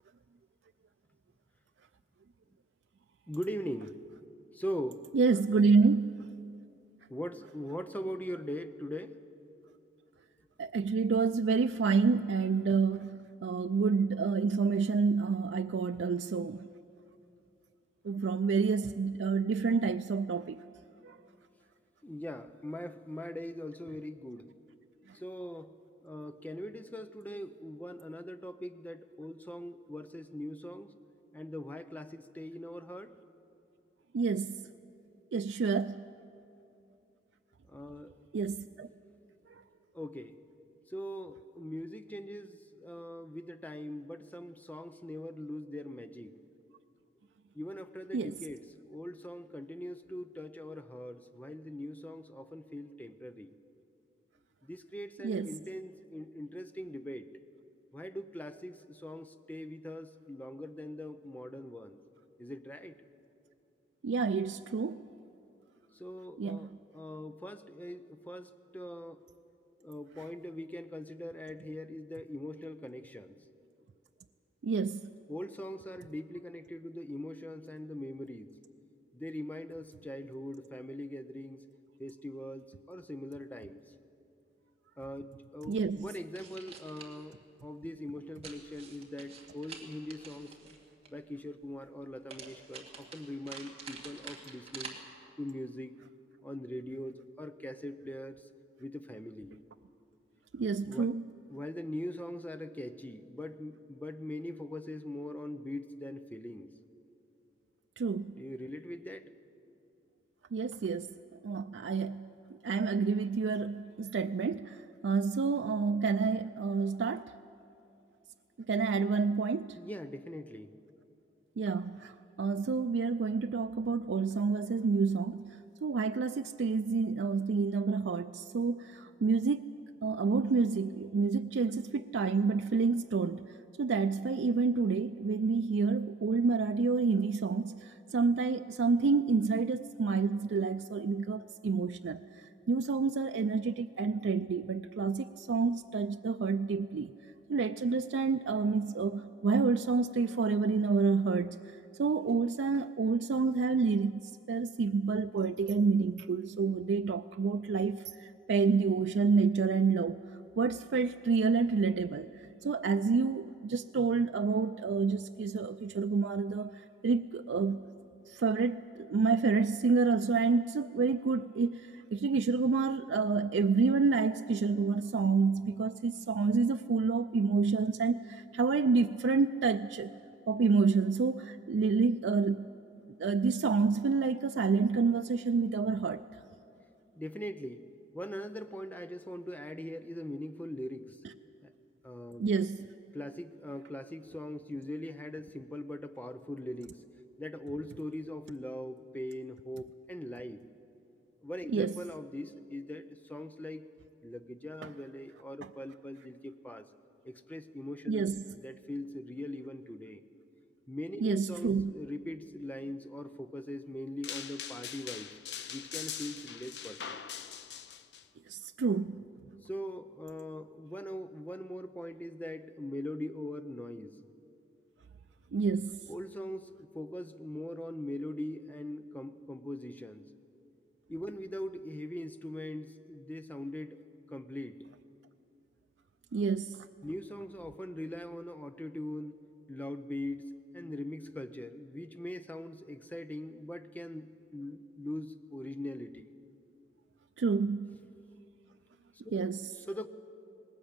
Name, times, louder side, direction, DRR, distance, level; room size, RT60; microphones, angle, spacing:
voice 1, 3.3-4.0 4.5-5.0 7.1-9.2 13.6-13.7 22.0-24.5 25.1-25.7 26.0-30.9 31.3-33.1 37.7-38.2 39.9-40.4 40.9-46.3 47.5-53.5 54.6-57.3 57.9-62.0 62.4-63.0 65.9-69.2 69.8-73.4 75.3-78.5 79.1-81.6 82.0-83.8 85.0-90.6 91.1-95.0 95.4-96.0 96.4-98.5 98.8-99.6 100.8-101.1 101.5-106.7 108.4-109.3 119.8-120.7 187.1-187.8 188.1-191.2 191.6-191.7 192.0-192.5 193.1-197.0 197.4-200.6 201.4-203.8 204.2-206.9 207.2-208.3 208.6-210.2 210.9-215.4 215.7-217.3 219.6-224.2 226.1-230.3 231.1-234.0 234.3-234.8 237.0-239.4 239.7-246.3 249.2-250.1, left 1 dB, 10° left, 9 dB, 0.6 m, -41 dB
voice 2, 5.1-6.3 10.6-16.7 18.0-20.6 21.0-21.2 34.1-34.6 35.3-36.0 38.3-38.9 48.1-48.3 55.2-55.5 64.0-65.0 66.4-66.7 74.6-75.1 85.7-86.1 100.5-101.3 108.0-108.3 110.5-111.1 111.4-112.3 112.6-117.2 118.7-119.8 121.6-122.1 122.4-125.5 125.8-129.7 130.0-133.4 133.8-142.2 142.7-147.1 147.5-151.6 152.0-154.2 154.5-160.2 160.6-162.3 162.6-167.8 168.3-180.1 180.5-182.7 183.2-186.2 192.4-192.9 201.7-201.9 208.1-208.4 211.2-211.9 218.5-219.2 225.5-226.0 236.3-236.9 247.4-248.0 249.3-249.6, right 4 dB, 90° right, 7 dB, 0.4 m, -29 dB
sound 1, 86.3-87.2 88.4-91.1 92.3-94.9, right 5 dB, 35° right, 2.2 m, -47 dB
Stones down Toyon Steps, 214.2-218.2, left 8 dB, 75° left, 0.8 m, -42 dB
19.5 x 18.0 x 8.8 m, 2.7 s
head